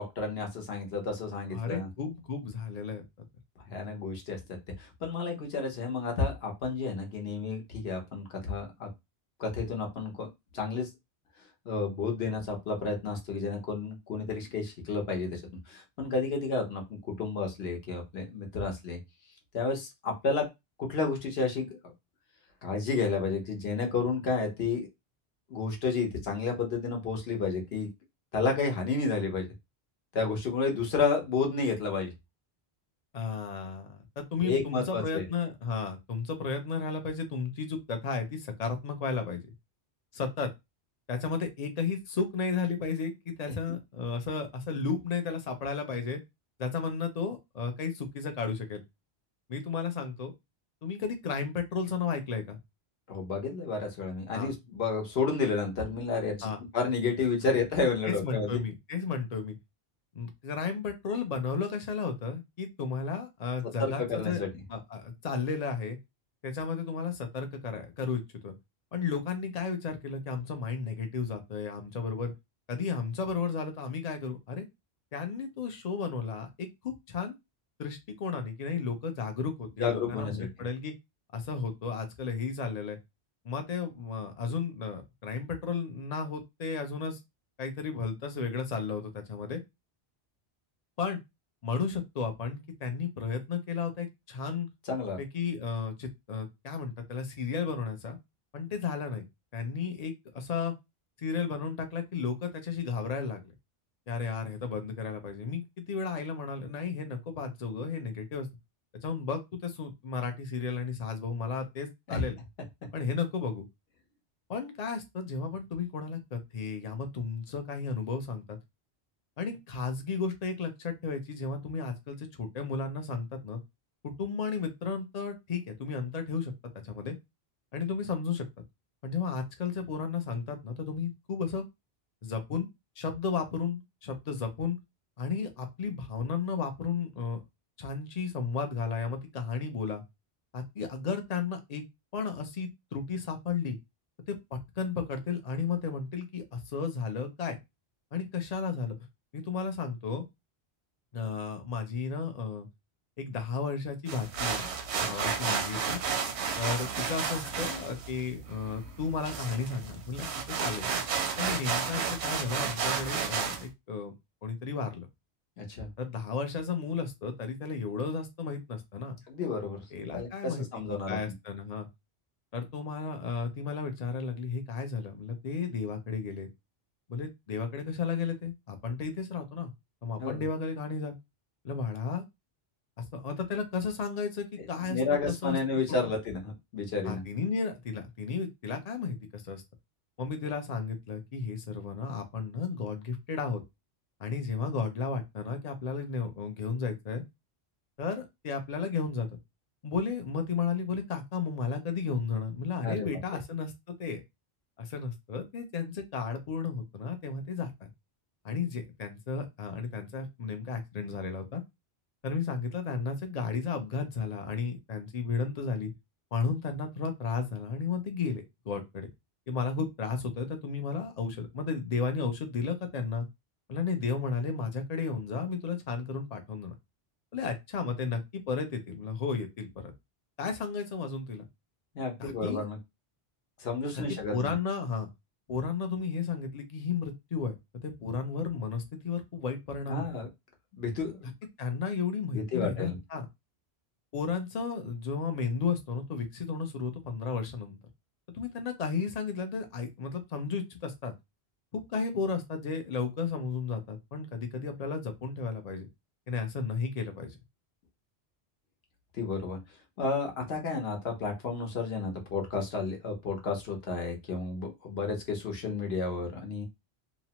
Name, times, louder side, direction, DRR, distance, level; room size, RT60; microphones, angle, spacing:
voice 1, 0.0-1.9 3.7-4.4 4.8-8.9 9.4-10.3 10.5-10.9 11.6-15.4 15.7-19.0 19.5-20.5 20.8-21.8 22.6-24.9 25.5-27.9 28.3-29.5 30.1-32.1 34.4-35.3 43.5-43.6 53.1-58.6 63.8-64.5 79.8-80.5 94.9-95.2 112.1-112.2 155.0-155.3 165.6-165.9 169.3-169.8 170.1-171.2 180.2-180.4 184.8-187.2 202.8-203.1 231.9-232.8 233.6-234.5 239.9-240.3 240.8-241.3 242.3-243.0 259.1-259.6 260.0-266.7, left 4 dB, 75° left, 2 dB, 1.1 m, -31 dB
voice 2, 1.5-3.0 33.1-39.4 40.1-40.5 41.1-46.2 46.6-48.8 49.5-50.3 50.8-52.6 54.3-54.5 56.4-56.6 58.0-59.6 60.1-64.4 64.7-66.0 66.4-68.6 68.9-72.3 72.7-74.7 75.1-77.3 77.8-80.9 81.3-83.0 83.4-87.2 87.6-89.6 91.0-91.2 91.6-94.7 95.2-98.2 98.5-99.3 99.5-100.7 101.2-103.5 104.1-108.5 109.0-112.4 112.9-113.7 114.5-118.6 119.4-123.6 124.0-126.5 126.8-127.1 127.7-128.5 129.0-131.6 132.2-132.7 133.0-134.8 135.2-137.4 137.8-140.0 140.5-141.8 142.1-143.8 144.3-147.6 148.1-149.0 149.3-150.2 151.1-152.7 153.2-154.7 155.0-156.0 156.6-160.3 160.6-160.9 161.4-164.1 164.4-165.1 166.0-169.2 169.9-171.9 172.5-176.5 177.1-179.7 180.0-181.1 181.6-182.2 183.0-185.0 185.3-185.6 186.0-186.1 187.0-189.6 190.2-193.6 194.2-197.2 198.0-199.3 199.8-203.7 204.0-204.2 204.8-207.9 208.4-211.6 212.2-215.9 216.3-219.1 219.5-223.3 223.7-226.7 227.3-229.9 230.4-231.4 232.2-232.7 233.9-235.1 235.5-237.5 237.8-240.1 241.6-243.3 244.1-247.8 248.3-251.1 251.7-255.9 256.3-257.4, left 5 dB, 50° left, 6 dB, 0.6 m, -33 dB
sound 1, 154.1-163.6, right 6 dB, 90° right, 0.9 m, -32 dB
2.9 x 2.1 x 2.8 m, 0.21 s
omnidirectional pair, 1.1 m